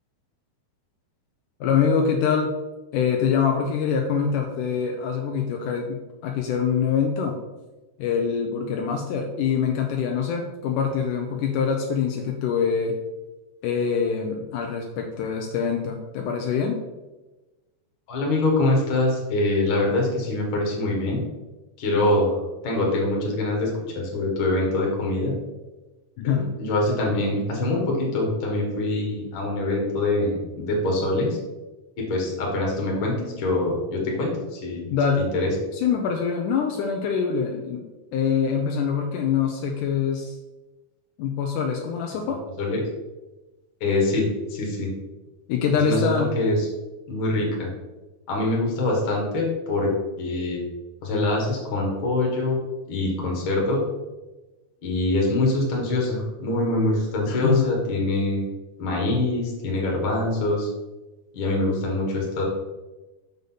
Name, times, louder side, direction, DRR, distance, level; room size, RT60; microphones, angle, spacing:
voice 1, 1.6-2.5 2.9-7.4 8.0-12.9 13.6-16.8 26.2-26.5 34.9-35.2 35.7-37.9 38.1-40.4 41.2-42.4 45.5-46.4 57.3-57.7, left 6 dB, 85° left, 2 dB, 1.8 m, -24 dB
voice 2, 18.1-21.2 21.8-22.4 22.6-25.3 26.2-31.4 32.0-34.8 35.2-35.5 42.6-42.8 43.8-44.9 45.8-46.1 46.4-46.7 47.1-47.7 48.3-49.9 50.2-50.6 51.0-52.6 52.9-53.8 54.8-58.4 58.8-60.7 61.3-62.4, left 2 dB, 45° left, -1 dB, 1.9 m, -24 dB
6.7 x 6.7 x 4.0 m, 1.1 s
omnidirectional pair, 4.5 m